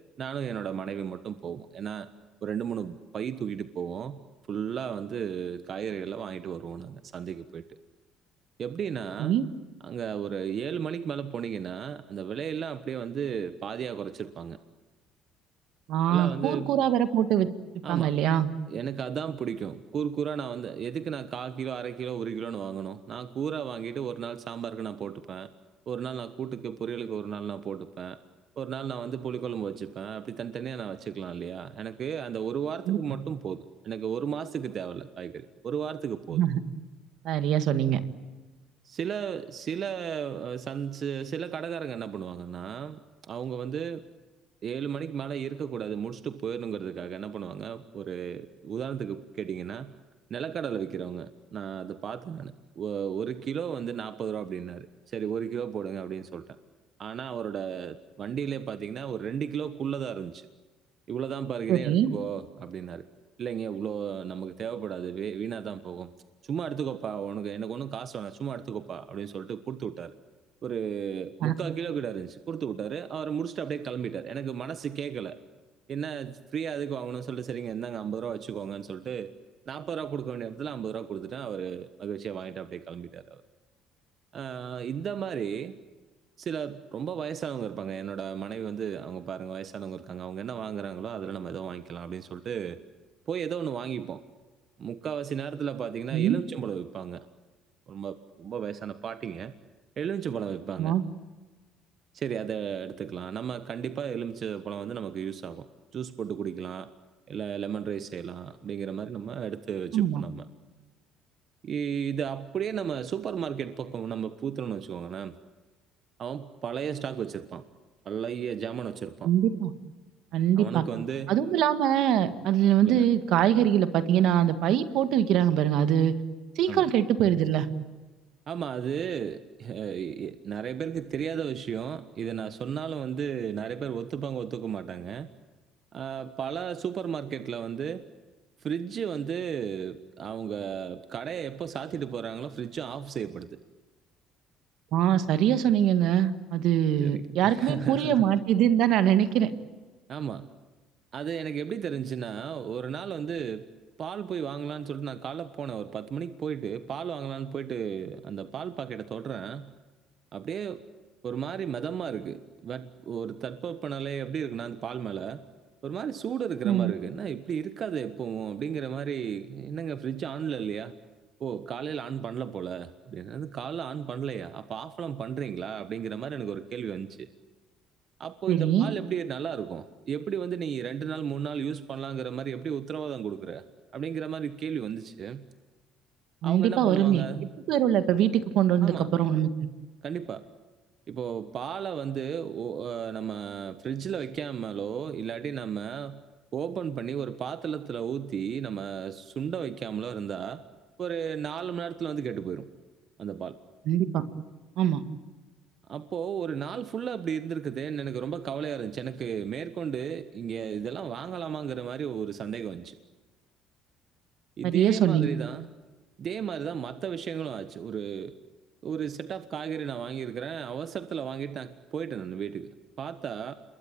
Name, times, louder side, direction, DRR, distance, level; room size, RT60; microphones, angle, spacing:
voice 1, 0.2-2.1 2.4-4.2 4.5-7.6 8.6-9.4 9.8-14.6 16.1-16.8 17.8-18.2 18.7-25.5 25.9-28.2 28.6-36.4 38.8-44.0 44.6-49.9 50.3-56.4 57.0-60.4 61.1-63.0 63.4-66.1 66.4-70.1 70.6-75.4 75.9-79.3 79.7-83.4 84.3-85.7 86.4-92.8 93.3-94.2 94.8-97.3 97.9-99.5 100.0-101.0 102.1-105.7 105.9-106.9 107.3-110.5 111.6-115.4 116.2-117.6 118.0-119.3 120.6-121.4 122.8-123.0 126.7-126.9 128.5-135.3 135.9-138.1 138.6-143.6 147.0-148.2 150.1-150.5 151.1-153.7 154.0-159.7 160.3-160.8 161.2-165.4 165.8-170.9 171.4-177.3 178.2-183.6 183.9-185.5 186.4-187.5 188.8-189.1 190.0-190.5 191.1-196.2 196.5-200.6 201.0-202.7 203.2-203.6 205.9-212.9 214.6-215.7 216.2-218.4 218.8-222.7 223.0-223.5, right 8 dB, 50° right, 11 dB, 1.3 m, -34 dB
voice 2, 15.9-17.5 17.9-18.5 32.9-33.0 36.3-36.6 37.2-38.0 61.7-62.1 71.4-71.6 96.1-96.4 100.8-101.0 109.9-110.2 119.2-119.7 120.3-120.8 121.3-126.1 126.6-127.7 144.9-149.5 166.6-166.9 178.5-179.0 186.4-187.3 187.7-189.5 203.9-204.2 204.8-205.0 214.6-215.3, right 10 dB, 70° right, 11 dB, 1.8 m, -23 dB
27.0 x 22.0 x 9.2 m, 1.2 s
supercardioid pair, 85°, 0 cm